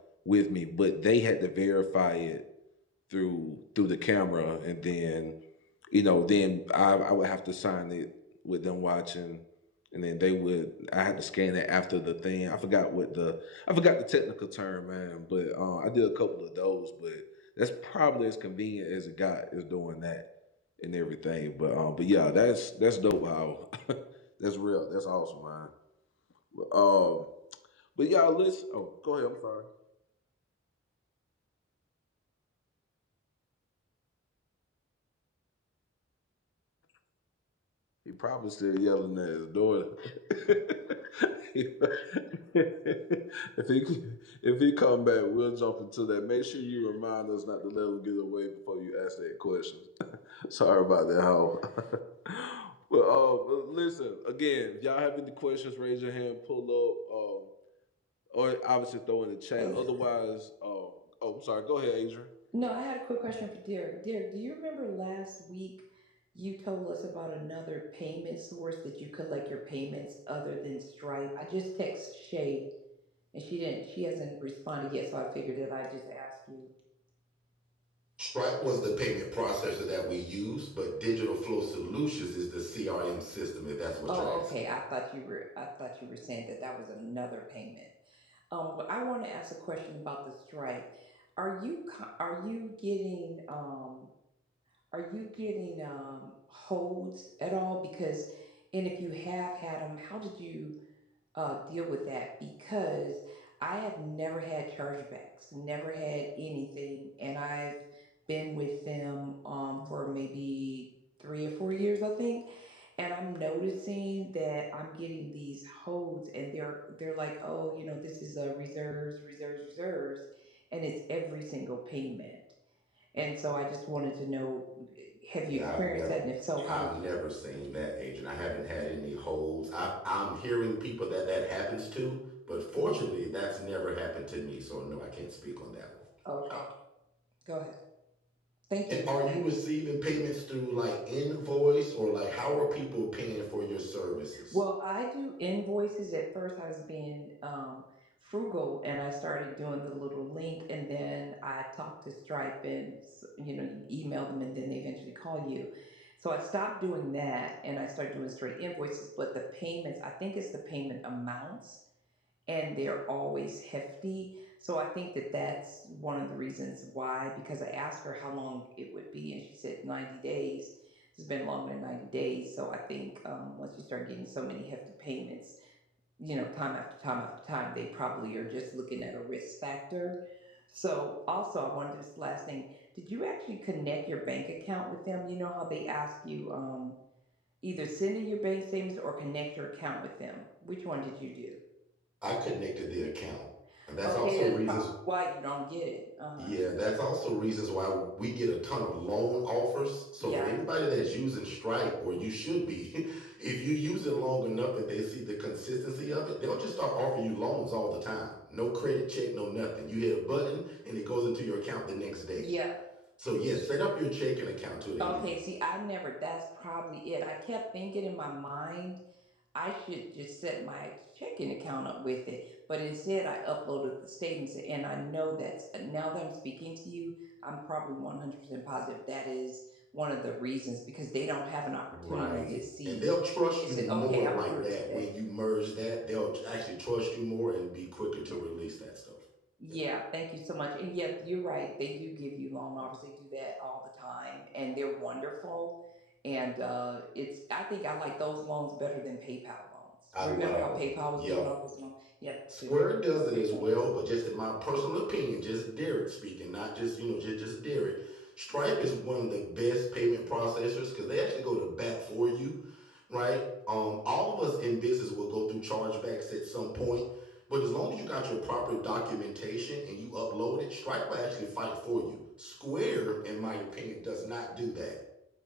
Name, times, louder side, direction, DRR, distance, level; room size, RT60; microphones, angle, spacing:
voice 1, 0.3-2.4 3.1-5.3 5.9-8.1 8.4-9.4 9.9-17.2 17.6-20.2 20.8-24.0 24.4-25.7 26.5-27.3 28.0-29.6 38.2-40.6 41.1-42.2 42.5-44.2 44.4-49.8 50.3-51.8 52.3-57.4 58.3-60.9 61.2-62.3, left 4 dB, 90° left, 12 dB, 0.6 m, -29 dB
voice 2, 62.5-65.7 66.3-72.6 73.3-76.7 84.1-94.1 94.9-100.7 101.3-110.8 111.2-122.4 123.1-126.9 127.5-127.7 132.8-133.0 136.2-136.6 137.5-137.8 138.7-139.4 144.3-147.8 148.2-161.8 162.5-175.7 176.2-180.1 180.4-186.9 187.6-191.6 193.7-196.6 200.2-200.5 202.1-202.2 212.4-212.8 215.0-219.0 219.5-227.1 227.4-233.1 233.6-235.1 238.3-238.4 239.6-245.7 246.2-252.7 253.3-253.6, right 1 dB, 30° right, 0 dB, 1.1 m, -37 dB
voice 3, 78.2-84.4 125.5-126.1 126.7-132.2 132.5-135.9 136.5-136.6 138.9-144.6 192.2-193.5 193.9-194.9 196.4-212.5 213.2-215.2 231.9-232.6 232.9-239.1 250.1-250.8 251.2-251.4 252.5-275.0, right 1 dB, 5° right, -4 dB, 4.0 m, -33 dB
11.5 x 9.6 x 3.1 m, 0.84 s
head